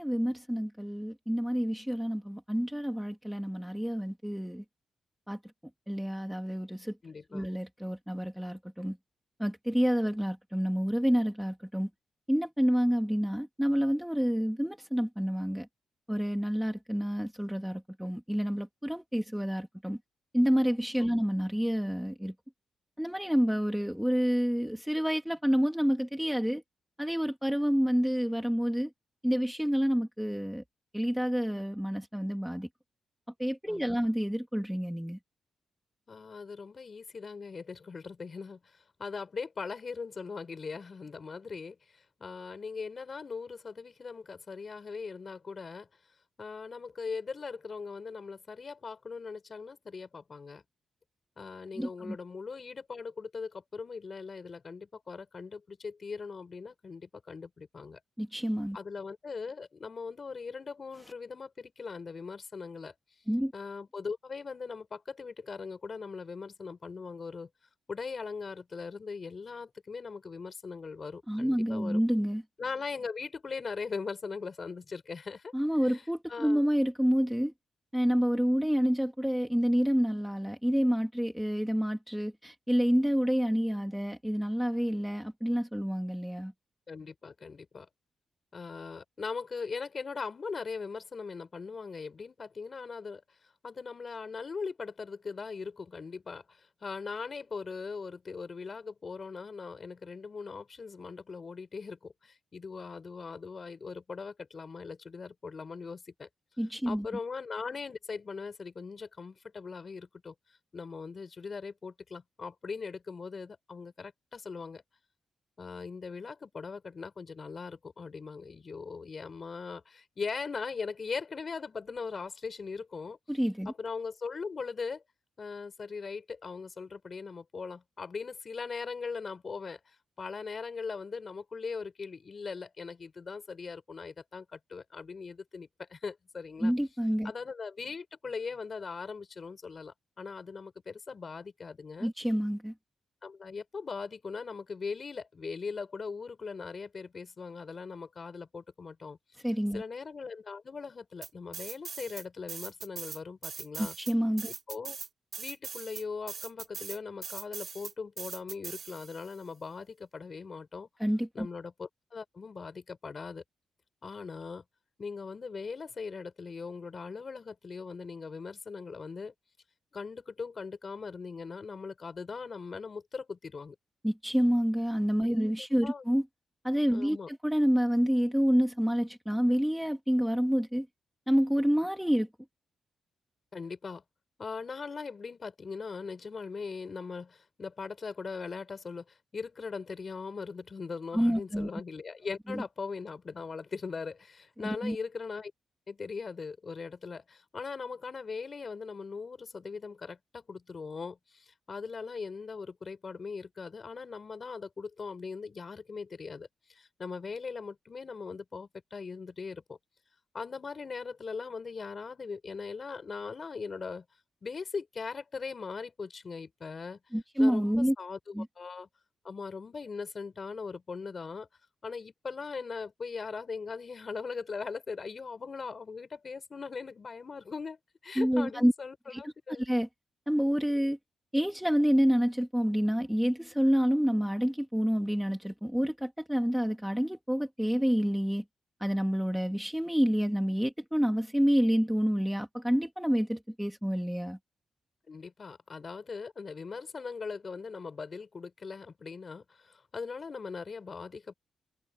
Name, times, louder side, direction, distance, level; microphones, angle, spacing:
voice 1, 0.0-4.6 5.3-5.4 5.9-6.9 7.3-9.0 9.4-11.9 12.3-15.7 16.1-20.0 20.3-22.3 23.0-26.6 27.0-28.9 29.2-30.6 30.9-32.7 33.4-35.2 51.8-52.2 58.2-58.8 63.3-63.5 71.3-72.4 75.5-77.5 77.9-86.5 106.6-107.1 123.3-123.7 136.6-137.3 142.0-142.7 149.4-149.8 153.8-154.5 161.0-161.5 174.0-176.3 176.6-180.9 181.3-182.3 191.1-191.7 192.5-192.6 194.6-195.0 217.1-217.9 218.3-218.5 228.2-228.7 229.1-229.9 230.3-231.0 231.3-238.4 238.8-244.4, equal, 5° right, 2.3 m, -28 dB
voice 2, 7.0-7.5 21.0-21.2 33.7-34.0 36.1-45.9 46.4-50.6 51.4-58.0 58.7-62.9 63.5-67.5 67.9-72.0 72.6-75.5 75.8-76.0 76.3-76.6 86.9-87.9 88.5-93.2 93.6-106.3 106.9-110.3 110.7-114.8 115.6-123.2 123.7-125.0 125.4-136.7 137.2-142.1 143.2-149.2 149.7-154.0 154.5-155.0 155.4-160.9 161.3-163.4 164.0-164.6 165.0-169.3 169.9-173.8 175.3-175.5 175.8-176.0 176.9-177.3 183.5-184.0 184.4-195.5 195.9-209.8 210.3-214.1 214.4-217.0 217.4-218.9 219.2-221.5 221.8-227.8 228.0-229.6 245.1-251.3, left 5 dB, 45° left, 5.5 m, -40 dB
sound 1, 151.2-152.2 152.5-159.3, right 5 dB, 55° right, 2.7 m, -41 dB
cardioid pair, 85°, 0 cm